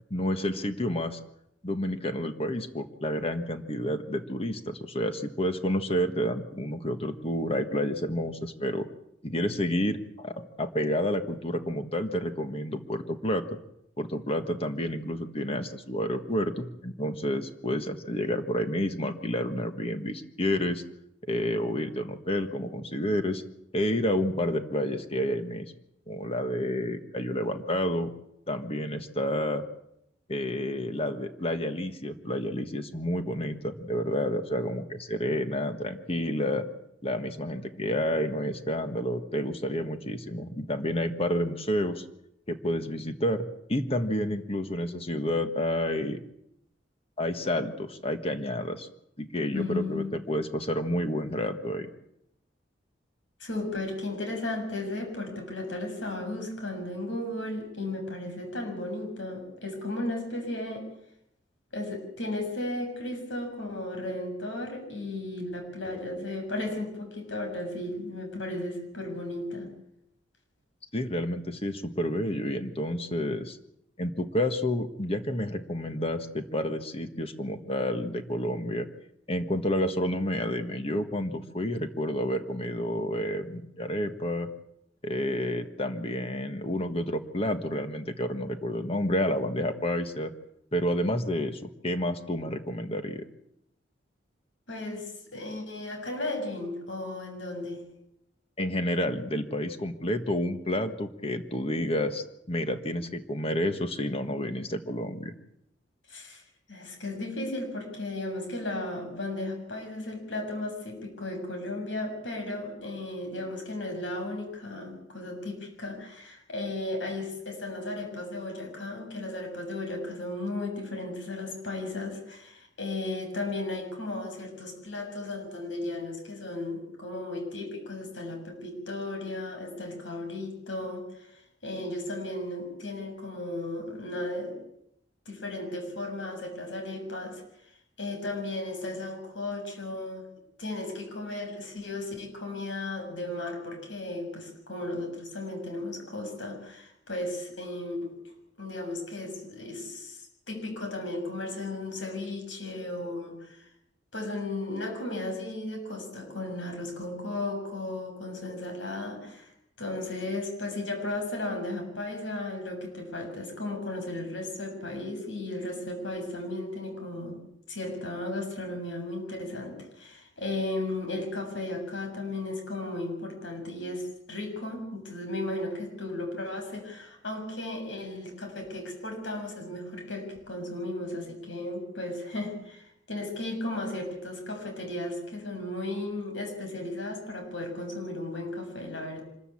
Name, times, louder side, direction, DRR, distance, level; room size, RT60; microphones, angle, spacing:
voice 1, 0.1-1.2 1.6-8.9 9.2-13.6 14.0-20.8 21.2-23.4 23.7-25.7 26.1-28.1 28.5-29.6 30.3-36.7 37.0-42.0 42.5-46.2 47.2-48.9 49.2-51.9 70.9-73.6 74.0-78.9 79.3-84.5 85.0-90.3 90.7-93.3 98.6-105.3, left 1 dB, 30° left, 8 dB, 1.5 m, -30 dB
voice 2, 49.5-50.1 53.4-60.9 61.7-69.7 94.7-97.8 106.1-106.4 106.7-131.3 131.6-134.6 135.2-137.4 138.0-140.3 140.6-148.2 148.6-153.7 154.1-159.5 159.8-167.4 167.7-189.2, left 2 dB, 80° left, 4 dB, 6.8 m, -35 dB
25.5 x 14.0 x 8.7 m, 0.77 s
head